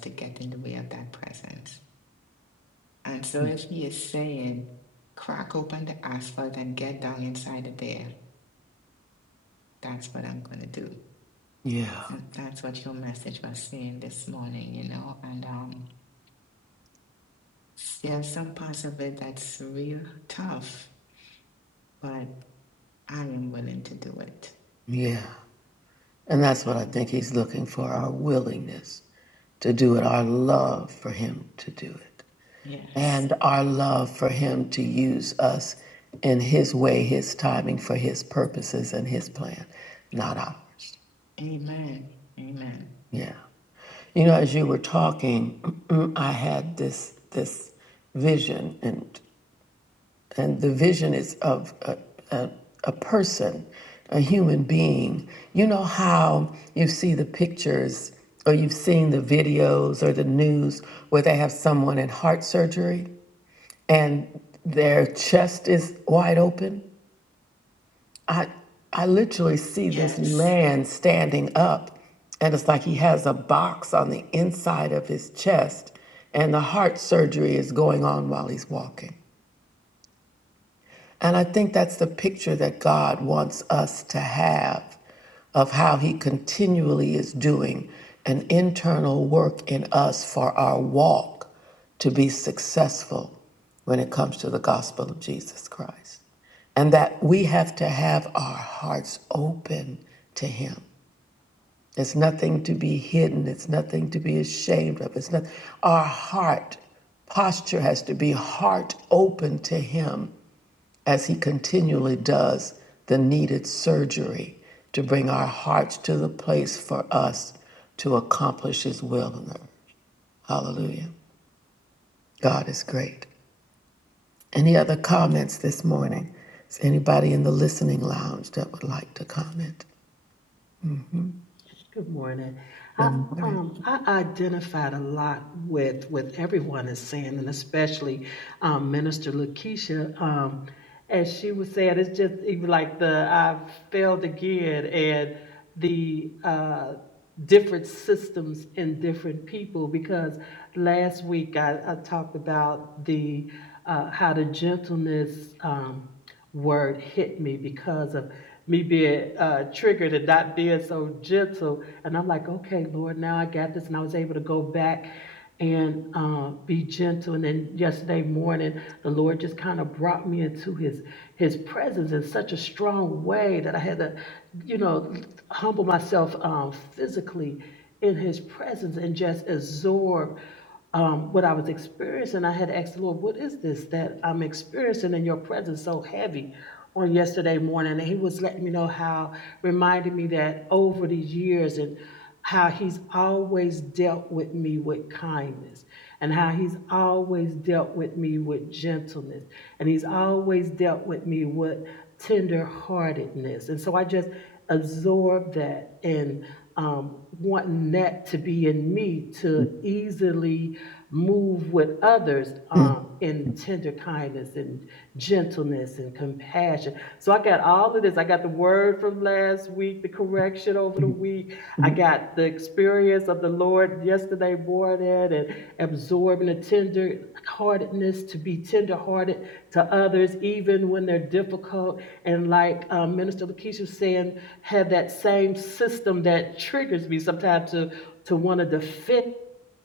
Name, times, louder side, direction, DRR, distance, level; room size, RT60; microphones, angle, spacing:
voice 1, 0.0-1.8 3.0-4.6 5.2-8.1 9.8-11.0 12.1-15.8 17.8-20.9 21.2-21.4 22.0-22.3 23.1-24.5 26.7-27.0 32.6-33.2 40.8-40.9 41.4-42.1 42.4-42.9 69.9-70.5, left 2 dB, 85° left, 5 dB, 2.3 m, -34 dB
voice 2, 11.6-12.1 24.9-25.4 26.3-29.0 29.6-32.0 32.9-40.9 43.1-43.5 43.8-47.6 48.1-49.0 50.3-52.0 52.3-52.5 52.8-58.1 58.5-63.1 63.9-64.3 64.6-66.8 68.3-68.5 68.9-71.8 72.4-79.1 80.9-84.8 85.2-91.3 92.0-93.3 93.9-96.2 96.8-100.0 100.4-100.8 102.0-106.6 107.3-110.3 111.1-112.7 113.1-119.6 120.5-121.1 122.4-123.2 124.5-129.7 130.8-131.3 133.0-133.6 209.6-209.7 212.7-213.0 221.0-221.1 221.8-222.0, equal, 5° left, 11 dB, 0.7 m, -23 dB
voice 3, 132.0-133.1 133.4-140.6 141.1-145.3 145.8-147.0 147.4-155.3 155.6-156.0 156.5-175.2 175.5-177.7 178.0-180.6 180.9-239.2, left 2 dB, 55° left, 6 dB, 1.9 m, -25 dB
24.5 x 15.5 x 7.9 m, 0.92 s
head